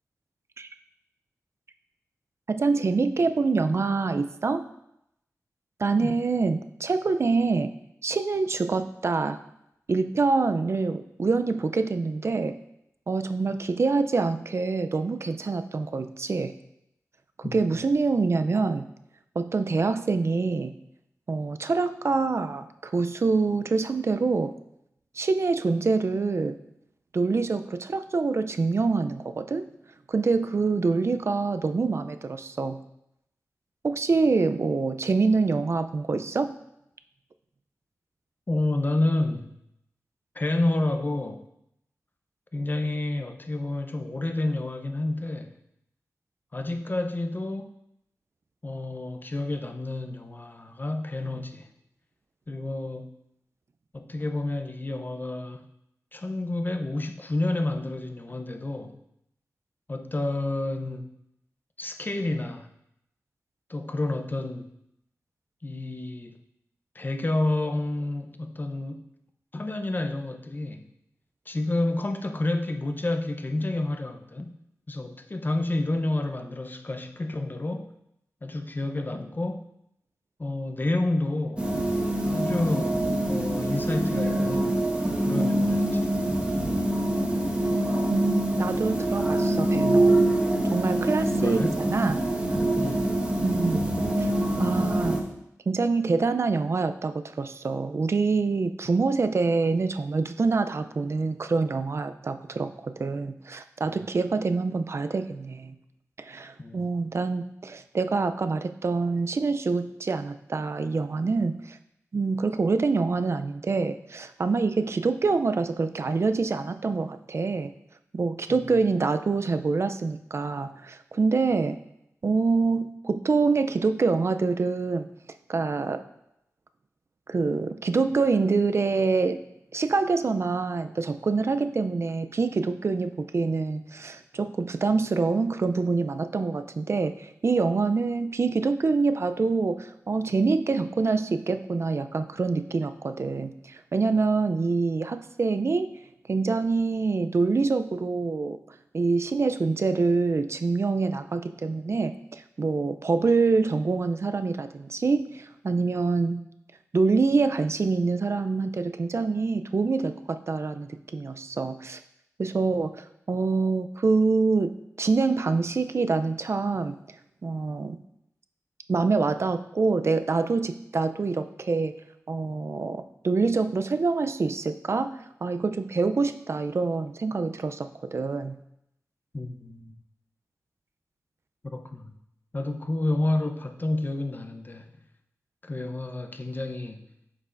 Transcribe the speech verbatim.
가장 재밌게 본 영화 있어? 나는 최근에 신은 죽었다 일 편을 우연히 보게 됐는데, 어, 정말 기대하지 않게 너무 괜찮았던 거 있지. 그게 무슨 내용이냐면, 어떤 대학생이 어, 철학과 교수를 상대로 신의 존재를 논리적으로, 철학적으로 증명하는 거거든? 근데 그 논리가 너무 마음에 들었어. 혹시 뭐 재밌는 영화 본 거 있어? 어, 나는 벤허라고 굉장히 어떻게 보면 좀 오래된 영화긴 한데 아직까지도 어, 기억에 남는 영화가 벤허지. 그리고 어떻게 보면 이 영화가 천구백오십구 년에 만들어진 영화인데도 어떤 스케일이나 또 그런 어떤 이 배경 어떤 화면이나 이런 것들이 지금 컴퓨터 그래픽 못지않게 굉장히 화려하거든. 그래서 어떻게 당시에 이런 영화를 만들었을까 싶을 정도로 아주 기억에 남고, 어, 내용도 아주 어, 인사이트가 있는 그런 영화였지. 나도 들어봤어, 벤너. 정말 그래? 클래식이잖아. 음. 아, 굉장히 대단한 영화였다고 들었어. 우리 부모 세대는 정말 누구나 다 보는 그런 영화였다고 들었거든. 나도 기회가 되면 한번 봐야 되겠네. 음. 어, 난 내가 아까 말했던 신은 죽지 않았다. 이 영화는 음, 그렇게 오래된 영화는 아닌데 아마 이게 기독교 영화라서 그렇게 알려지지 않았던 것 같아. 뭐 기독교인인 음. 나도 잘 몰랐으니까. 근데 어, 보통의 기독교 영화들은 그러니까 그 기독교인들의 시각에서만 또 접근을 하기 때문에 비기독교인이 보기에는 조금 부담스러운 그런 부분이 많았던 것 같은데 이 영화는 비기독교인이 봐도 어, 재미있게 접근할 수 있겠구나 약간 그런 느낌이었거든. 왜냐면 이 학생이 굉장히 논리적으로 이 신의 존재를 증명해 나가기 때문에 뭐 법을 전공하는 사람이라든지 아니면 논리에 관심이 있는 사람한테도 굉장히 도움이 될 것 같다라는 느낌이었어. 그래서 어, 그 진행 방식이 나는 참 어, 마음에 와닿았고 내, 나도 직 나도 이렇게 어, 논리적으로 설명할 수 있을까? 아, 이걸 좀 배우고 싶다 이런 생각이 들었었거든. 음. 그렇구나. 나도 그 영화를 봤던 기억은 나는데 그 영화가 굉장히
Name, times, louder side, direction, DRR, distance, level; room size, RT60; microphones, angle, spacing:
voice 1, 2.5-4.7 5.8-7.7 8.0-9.4 9.9-12.6 13.1-16.5 17.4-18.9 19.4-20.7 21.3-24.5 25.1-26.6 27.1-29.7 30.1-32.8 33.8-36.5 88.1-90.2 90.7-92.2 93.4-93.9 94.2-94.3 94.6-95.2 95.7-105.7 106.2-111.8 112.1-117.7 118.1-121.8 122.2-125.1 125.5-126.0 127.3-129.4 129.7-145.9 146.3-148.6 148.9-156.4 156.9-162.0 162.4-167.0 167.4-168.0 168.9-172.0 172.3-175.1 175.4-178.6, right 4 dB, 50° right, 10 dB, 0.4 m, -26 dB
voice 2, 38.5-39.6 40.3-41.4 42.5-45.5 46.5-47.7 48.6-51.7 52.5-53.1 53.9-55.7 56.1-59.0 59.9-61.1 61.8-62.7 63.7-64.7 65.6-66.4 66.9-69.0 69.5-70.9 71.5-74.6 74.9-77.9 78.4-79.6 80.4-81.7 82.2-83.0 83.3-84.8 85.2-86.1 91.4-91.8 92.1-92.2 92.8-93.2 103.8-104.0 106.6-106.9 179.3-180.0 181.6-182.2 182.5-184.9 185.6-187.1, left 2 dB, 35° left, 7 dB, 0.7 m, -29 dB
sound 1, 81.6-95.2, right 1 dB, 20° right, 1.3 m, -25 dB
8.2 x 5.3 x 2.5 m, 0.80 s
cardioid pair, 50°, 6 cm